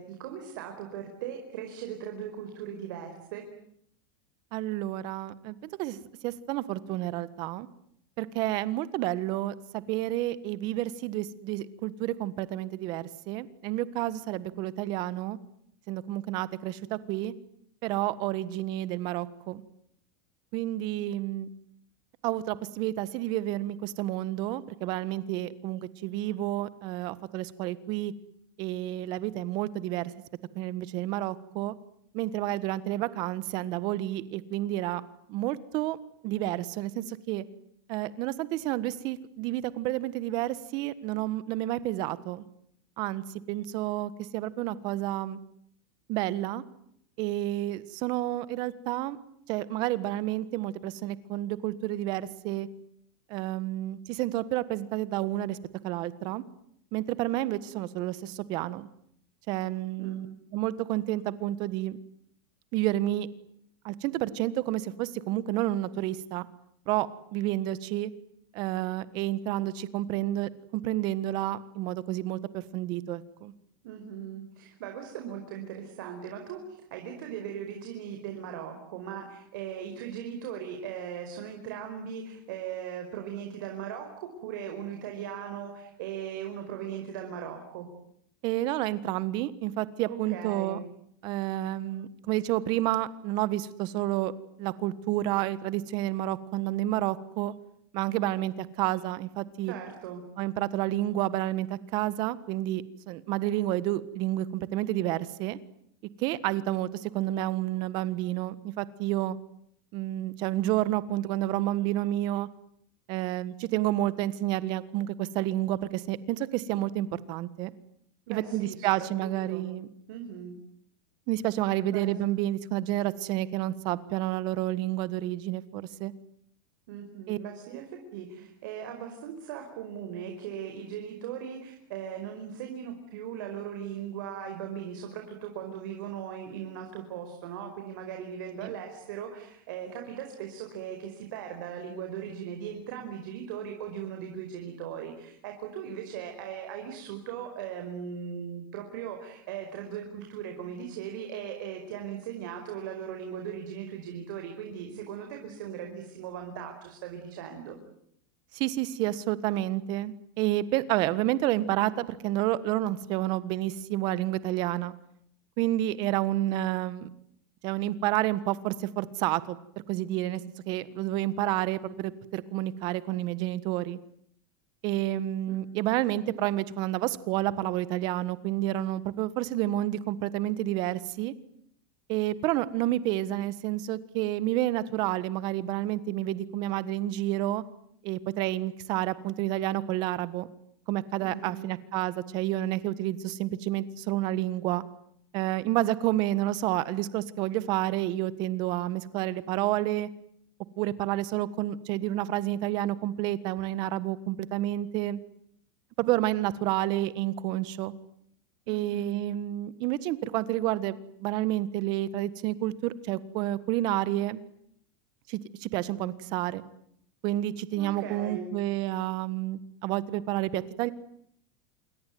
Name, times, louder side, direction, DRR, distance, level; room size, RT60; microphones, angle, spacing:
voice 1, 0.0-3.4 60.0-60.3 73.8-87.9 90.1-90.8 99.6-100.2 118.3-119.6 120.1-120.6 121.9-122.1 126.9-127.8 128.1-157.8 175.5-176.0 191.2-191.8 208.7-209.2 217.7-218.5, right 9 dB, 60° right, 3 dB, 5.0 m, -39 dB
voice 2, 4.5-7.7 8.2-15.4 15.9-17.3 17.8-19.6 20.5-21.5 22.2-28.1 28.6-30.1 30.5-31.7 32.1-35.0 35.3-36.0 36.2-37.4 37.9-42.4 43.0-45.4 46.1-46.6 47.2-49.2 49.5-52.7 53.3-55.6 55.8-56.4 56.9-58.9 59.5-60.3 60.5-62.0 62.7-63.3 63.8-66.5 66.9-68.1 68.5-73.5 88.4-90.8 91.2-94.3 94.6-97.5 97.9-99.7 100.4-105.6 106.2-109.4 109.9-112.5 113.1-117.7 118.3-119.9 121.3-126.1 127.3-127.4 138.6-138.7 158.5-164.9 165.6-167.1 167.6-169.6 169.9-170.4 170.7-174.0 174.8-181.3 182.1-187.6 188.0-190.5 190.9-194.8 195.3-200.1 200.8-205.2 206.0-207.9 208.7-214.4 215.3-216.6 217.2-220.9, right 15 dB, 40° right, 16 dB, 1.5 m, -30 dB
27.5 x 23.0 x 9.4 m, 0.70 s
supercardioid pair, 170°, 12 cm